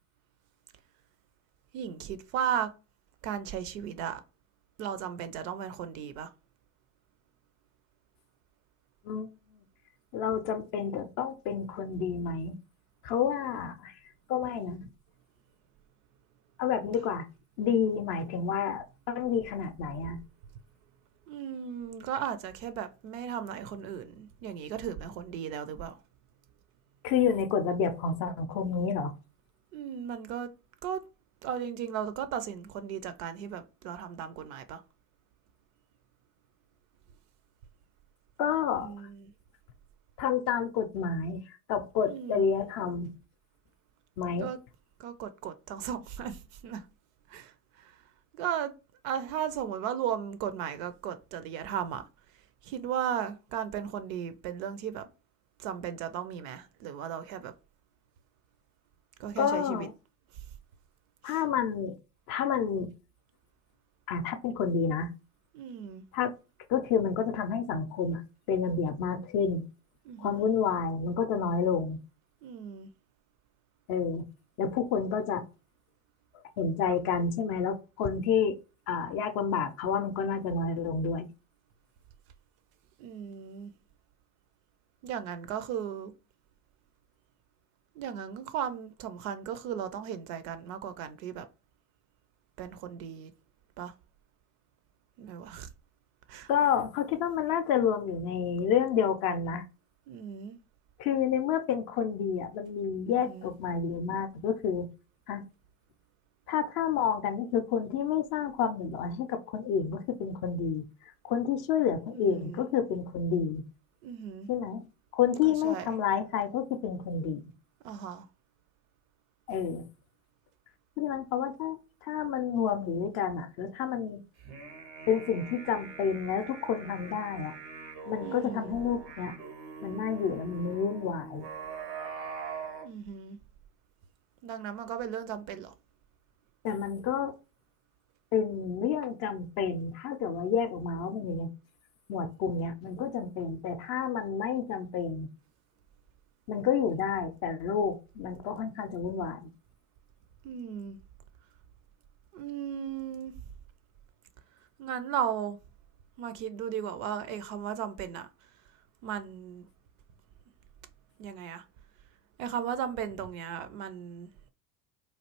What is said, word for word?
หญิงคิดว่าการใช้ชีวิตอะเราจำเป็นจะต้องเป็นคนดีปะอืมเราจำเป็นจะต้องเป็นคนดีไหมเขาว่าก็ไม่นะเอาแบบนี้ดีกว่าดีหมายถึงว่าต้องดีขนาดไหนอะอืมก็อาจจะแค่แบบไม่ทำร้ายคนอื่นอย่างนี้ก็ถือเป็นคนดีแล้วหรือเปล่าคืออยู่ในกฎระเบียบของสังคมนี้เหรออืมมันก็ก็เอาจริงๆเราก็ตัดสินคนดีจากการที่แบบเราทำตามกฎหมายปะก็อืมทำตามกฎหมายกับกฎอืมจริยธรรมไหมก็ก็กดกดทั้งสองอันนะก็อ่ะถ้าสมมติว่ารวมกฎหมายกับกฎจริยธรรมอ่ะคิดว่าการเป็นคนดีเป็นเรื่องที่แบบจำเป็นจะต้องมีไหมหรือว่าเราแค่แบบก็แค่ก็ใช้ชีวิตถ้ามันถ้ามันอ่าถ้าเป็นคนดีนะอืมถ้าก็คือมันก็จะทำให้สังคมอ่ะเป็นระเบียบมากขึ้นอืความมวุ่นวายมันก็จะน้อยลงอืมเออแล้วผู้คนก็จะเห็นใจกันใช่ไหมแล้วคนที่อ่ายากลำบากเขาว่ามันก็น่าจะน้อยลงด้วยอืมอย่างนั้นก็คืออย่างนั้นก็ความสำคัญก็คือเราต้องเห็นใจกันมากกว่ากันที่แบบเป็นคนดีปะไม่วะก็เขาคิดว่ามันน่าจะรวมอยู่ในเรื่องเดียวกันนะ อืมคือในเมื่อเป็นคนดีอ่ะมันมีแยกอืมออกมาเยอะมากก็คืออ่ะถ้าถ้ามองกันก็คือคนที่ไม่สร้างความเดือดร้อนให้กับคนอื่นก็คือเป็นคนดีคนที่ช่วยเหลือคนอือื่นมก็คือเป็นคนดีอืมใช่ไหมคนที่ไม่ก็ใช่ทำร้ายใครก็คือเป็นคนดีอ่าฮะเออเพราะฉะนั้นเพราะว่าถ้าถ้ามันรวมอยู่ด้วยกันอ่ะหรือถ้ามันเป็นสิ่งที่จำเป็นแล้วทุกคนทำได้อ่ะมันก็จะอืมทำให้โลกเนี้ยมันน่าอยู่แล้วมันไม่วุ่นวายอืมดังนั้นมันก็เป็นเรื่องจำเป็นหรอแต่มันก็ เป็นเรื่องจำเป็นถ้าเกิดว่าแยกออกมาว่ามันอยู่ในหมวดกลุ่มเนี้ยมันก็จำเป็นแต่ถ้ามันไม่จำเป็นมันก็อยู่ได้แต่โลกมันก็ค่อนข้างจะวุ่นวายอืมอืมงั้นเรามาคิดดูดีกว่าว่าไอ้คำว่าจำเป็นอะมันยังไงอะไอ้คำว่าจำเป็นตรงเนี้ยมัน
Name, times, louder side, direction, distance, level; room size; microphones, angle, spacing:
voice 1, 1.7-2.7 3.2-4.2 4.8-6.3 21.3-25.9 29.7-30.5 30.8-31.0 31.4-34.8 38.7-39.3 42.1-42.6 44.4-44.6 45.0-46.8 47.3-48.0 48.3-48.7 49.0-52.0 52.6-55.1 55.6-57.5 59.2-59.9 61.2-61.4 65.5-66.0 70.1-70.5 72.4-72.9 83.0-83.7 85.0-86.1 88.0-91.5 92.6-93.3 93.8-93.9 95.2-95.7 96.3-96.5 100.1-100.6 103.0-103.5 112.1-112.6 114.0-114.5 115.4-115.9 117.8-118.3 128.2-128.7 132.8-133.4 134.4-135.7 150.4-151.0 152.3-153.4 154.8-155.6 156.2-158.3 159.0-159.7 161.2-161.6 162.4-164.5, right 9 dB, 55° right, 0.5 m, -36 dB
voice 2, 10.1-12.6 13.0-13.9 14.3-14.9 16.6-17.3 17.6-20.2 27.0-29.1 38.4-38.9 40.2-43.1 44.2-44.5 59.4-59.9 61.2-62.0 62.3-62.9 64.1-65.1 66.1-66.3 66.7-68.2 68.5-69.6 70.2-72.0 73.9-74.3 74.6-75.5 76.6-78.6 78.9-81.3 96.5-99.6 101.0-104.9 105.3-105.5 106.5-113.6 114.5-114.8 115.1-117.4 119.5-119.9 121.0-124.2 125.1-127.5 128.1-129.4 129.8-131.5 136.6-137.3 138.3-141.5 142.1-145.3 146.5-149.5, left 7 dB, 50° left, 0.5 m, -29 dB
sound 1, 124.4-132.9, right 5 dB, 85° right, 0.8 m, -43 dB
3.2 x 2.3 x 2.9 m
figure-of-eight pair, 65°, 49 cm